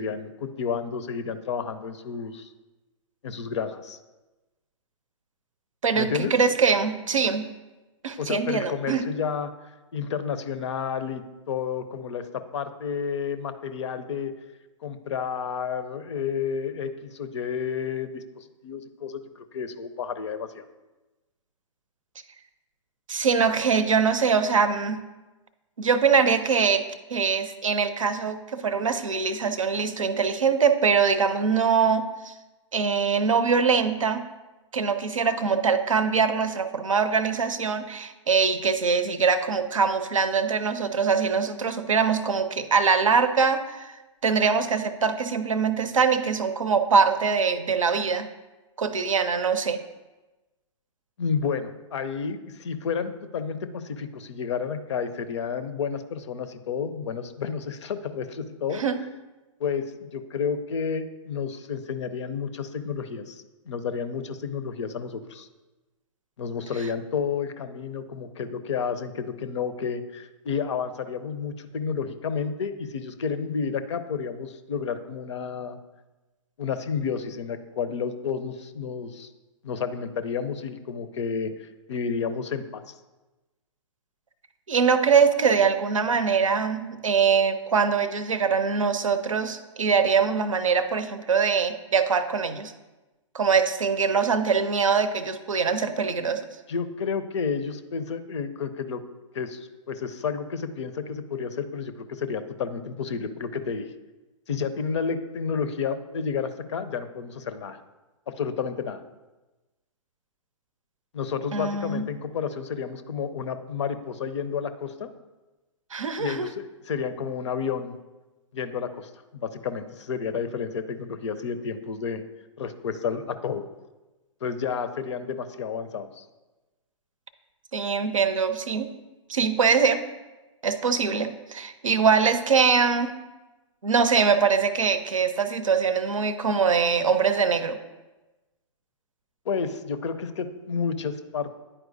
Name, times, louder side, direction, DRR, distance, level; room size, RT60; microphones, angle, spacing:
voice 1, 0.0-2.5 3.2-4.0 5.9-6.3 8.2-12.3 12.5-14.3 14.8-20.6 51.2-58.8 59.6-65.5 66.4-75.8 76.6-79.3 79.6-82.9 96.7-99.0 99.3-99.6 99.9-103.9 104.5-107.8 108.3-109.0 111.1-115.1 116.2-118.0 118.5-122.2 122.6-123.6 124.4-126.3 139.5-141.5, left 6 dB, 65° left, 11 dB, 0.5 m, -31 dB
voice 2, 5.8-7.5 8.0-9.0 23.1-25.0 25.8-26.9 27.1-32.3 32.7-34.3 34.7-44.0 44.2-48.3 48.8-49.8 58.7-59.0 84.7-92.7 93.3-96.4 111.5-112.1 115.9-116.5 127.7-128.9 129.3-130.0 130.6-133.1 133.8-137.8, right 5 dB, 80° right, 10 dB, 0.5 m, -23 dB
9.9 x 4.5 x 2.6 m, 1.1 s
figure-of-eight pair, 115°, 16 cm